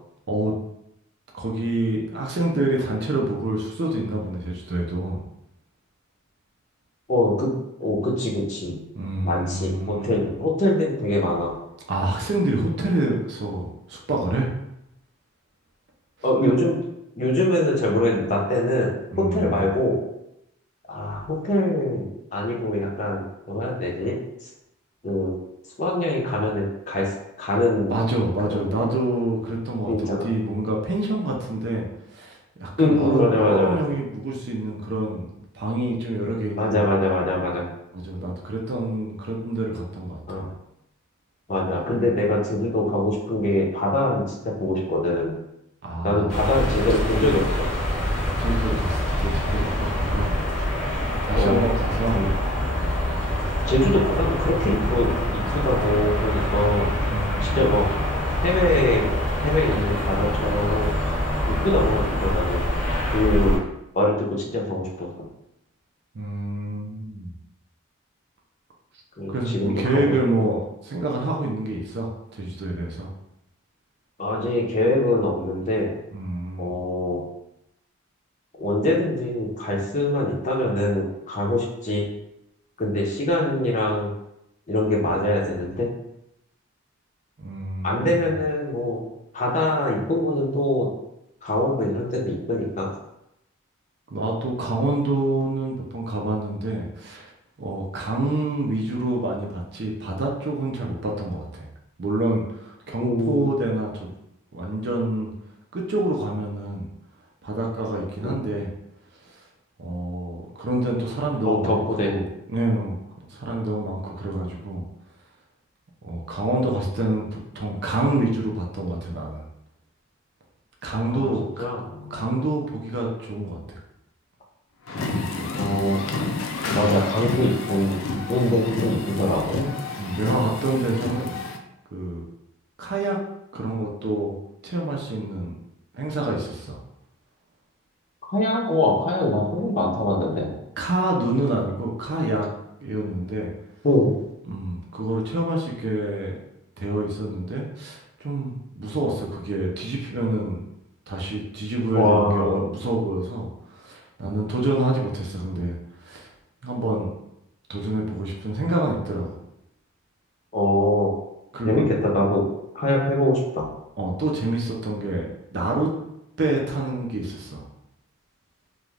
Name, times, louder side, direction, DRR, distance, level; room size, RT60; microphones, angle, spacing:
voice 1, 1.4-5.2 9.0-10.3 11.9-14.5 16.4-16.5 19.1-19.6 27.9-35.3 35.5-36.8 37.9-40.5 45.8-46.4 48.4-50.4 51.2-52.2 57.1-57.8 66.1-67.3 69.3-73.1 76.1-76.7 87.4-88.4 94.1-97.3 97.6-101.7 102.0-104.1 104.5-105.3 105.7-106.9 107.4-108.7 109.8-113.0 113.3-114.8 116.0-119.4 120.8-121.7 122.1-123.8 124.9-125.6 130.0-131.3 131.9-132.2 132.8-133.2 133.5-134.3 134.6-135.5 135.9-136.8 140.3-140.5 140.8-142.5 142.8-143.5 144.4-146.4 146.8-150.6 151.1-153.5 153.7-155.8 156.0-156.3 156.6-157.1 157.7-159.3 161.5-161.9 164.0-165.3 165.5-165.9 166.4-167.6, right 2 dB, 55° right, -1 dB, 0.5 m, -27 dB
voice 2, 7.1-7.5 7.8-8.8 9.2-11.5 16.2-16.8 17.2-20.0 20.9-24.2 25.0-25.4 25.8-27.1 27.4-27.9 28.5-28.8 29.9-30.3 32.8-33.9 36.6-37.7 40.3-40.5 41.5-45.3 46.0-47.7 51.3-51.7 52.1-52.3 53.7-56.9 57.4-57.9 58.4-59.0 59.4-60.9 61.5-62.7 63.1-63.6 63.9-65.3 69.2-70.1 74.2-76.0 76.6-77.3 78.6-82.1 82.8-84.1 84.7-85.9 87.8-89.0 89.3-90.9 91.4-92.9 103.0-103.5 108.2-108.5 111.4-112.1 121.0-121.3 121.6-122.5 125.5-126.0 126.7-129.7 138.3-140.5 143.8-144.1 151.9-152.6 160.5-161.1 161.6-162.5 162.7-163.7, left 1 dB, 35° left, -2 dB, 0.6 m, -23 dB
sound 1, 46.3-63.6, left 1 dB, 5° left, 0.9 m, -25 dB
sound 2, 124.9-131.6, left 3 dB, 80° left, 0.4 m, -30 dB
2.5 x 2.3 x 3.1 m, 0.82 s
head